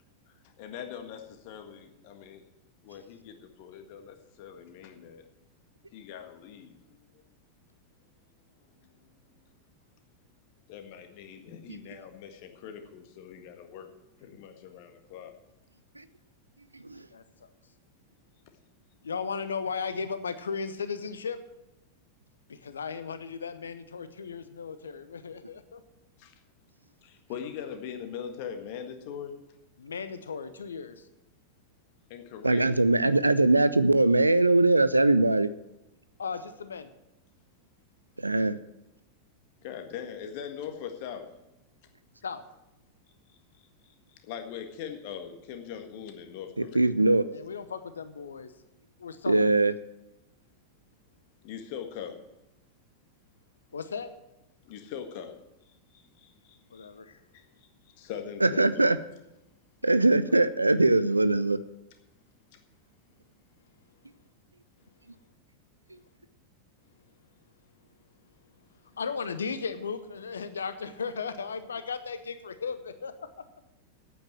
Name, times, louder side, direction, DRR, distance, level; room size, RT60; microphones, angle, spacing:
voice 1, 0.6-2.4 2.8-5.2 5.9-6.7 10.7-13.9 14.2-15.3 26.2-26.3 27.0-29.4 32.1-32.7 39.6-41.3 44.3-46.9 51.4-52.2 54.7-55.3 56.2-56.3 56.7-56.9 57.3-57.4 58.0-58.7, left 8 dB, 45° left, 6 dB, 1.7 m, -41 dB
voice 2, 17.1-17.5 19.0-21.4 22.5-25.8 29.8-31.1 36.2-36.9 42.2-42.4 47.3-48.5 49.0-49.5 53.7-54.1 56.7-57.2 69.0-73.1, left 5 dB, 70° left, 11 dB, 0.9 m, -36 dB
voice 3, 32.4-35.5 38.2-38.6 46.7-47.2 49.3-49.7 58.4-59.0 59.8-61.6, right 2 dB, 85° right, 15 dB, 0.6 m, -21 dB
8.8 x 8.7 x 8.9 m, 0.92 s
figure-of-eight pair, 90°, 0 cm